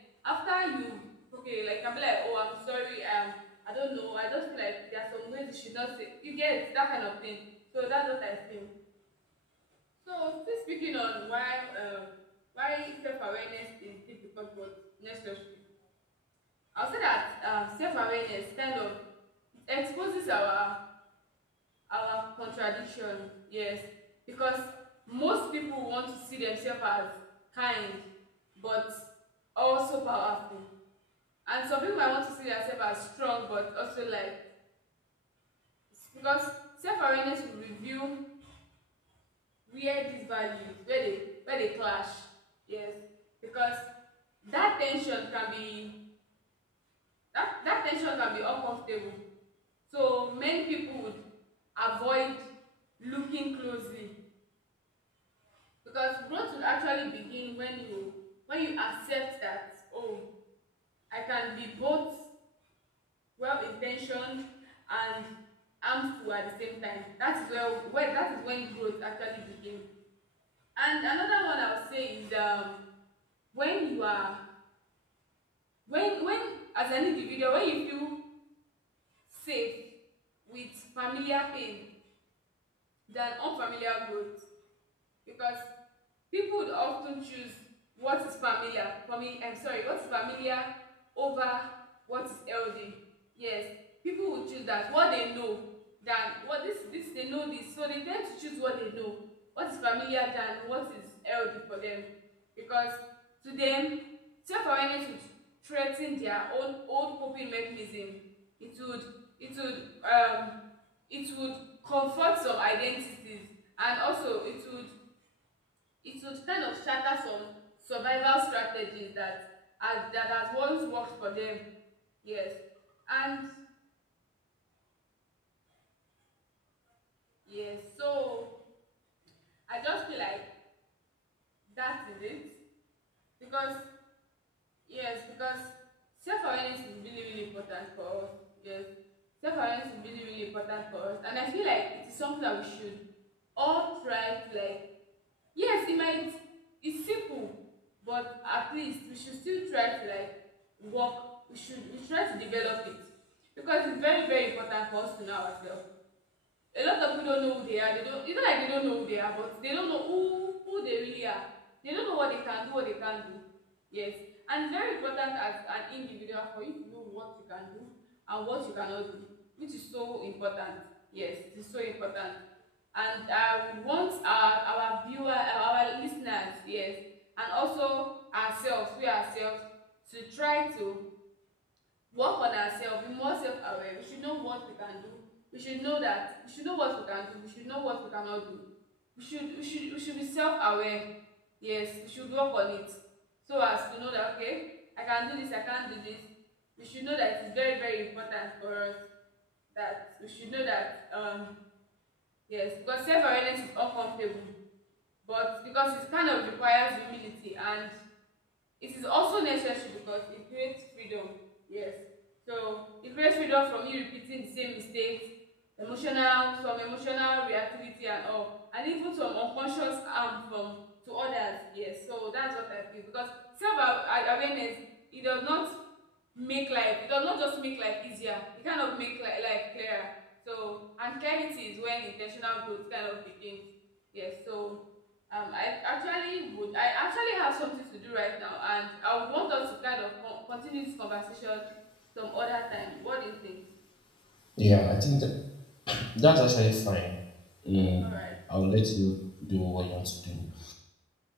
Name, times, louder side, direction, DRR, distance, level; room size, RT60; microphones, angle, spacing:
voice 1, 0.2-1.0 1.3-3.4 3.7-7.4 7.7-8.7 10.1-12.1 12.5-14.7 15.0-15.4 16.7-19.0 19.7-20.8 21.9-23.8 24.3-24.8 25.1-27.1 27.5-28.0 28.6-28.8 29.6-30.6 31.5-34.3 36.1-36.5 36.8-38.2 38.4-38.5 39.7-41.2 41.5-42.3 42.7-42.9 43.5-43.8 44.4-45.9 47.3-49.2 49.9-51.2 51.8-52.4 53.0-54.1 55.9-58.1 58.5-59.6 59.9-60.2 61.1-62.0 63.4-65.3 65.8-69.9 70.8-72.8 73.5-74.4 75.9-78.1 79.4-79.7 80.5-80.7 81.0-81.8 83.1-84.3 85.4-85.6 86.3-87.5 88.0-90.7 91.2-91.7 92.1-92.9 93.4-93.6 94.0-95.6 96.0-99.1 99.6-102.1 102.7-102.9 103.4-103.9 104.5-105.3 105.6-108.2 108.6-109.0 109.4-110.5 111.1-111.6 111.8-113.5 113.8-114.9 116.0-117.5 117.9-119.3 119.8-121.6 122.2-122.5 123.1-123.4 127.5-128.5 129.7-130.4 131.8-132.4 133.4-133.8 134.9-135.6 136.3-138.3 138.6-138.8 139.4-142.9 143.6-144.7 145.6-146.3 146.8-147.5 148.0-150.3 150.8-151.1 151.5-152.9 153.7-155.8 156.7-161.4 161.8-163.4 163.9-164.1 164.5-167.9 168.3-169.2 169.6-170.8 171.1-172.3 172.9-176.9 177.4-178.0 178.3-179.6 180.1-181.0 182.1-185.2 185.5-188.6 189.2-191.0 191.6-192.8 193.5-194.6 195.0-196.2 196.8-198.9 199.8-199.9 200.2-201.5 202.5-204.5 205.3-207.9 208.8-211.3 211.7-211.9 212.5-215.2 215.8-218.5 218.7-220.8 221.1-223.3 223.6-224.8 225.1-225.6 226.4-230.1 230.5-233.6 234.1-234.8 235.3-241.6 242.2-243.6 248.0-248.3, equal, 90° right, -2 dB, 1.7 m, -32 dB
voice 2, 244.6-245.4 245.9-247.2 247.6-248.1 248.5-250.7, left 1 dB, 30° left, 0 dB, 1.0 m, -26 dB
9.5 x 5.1 x 3.4 m, 0.88 s
head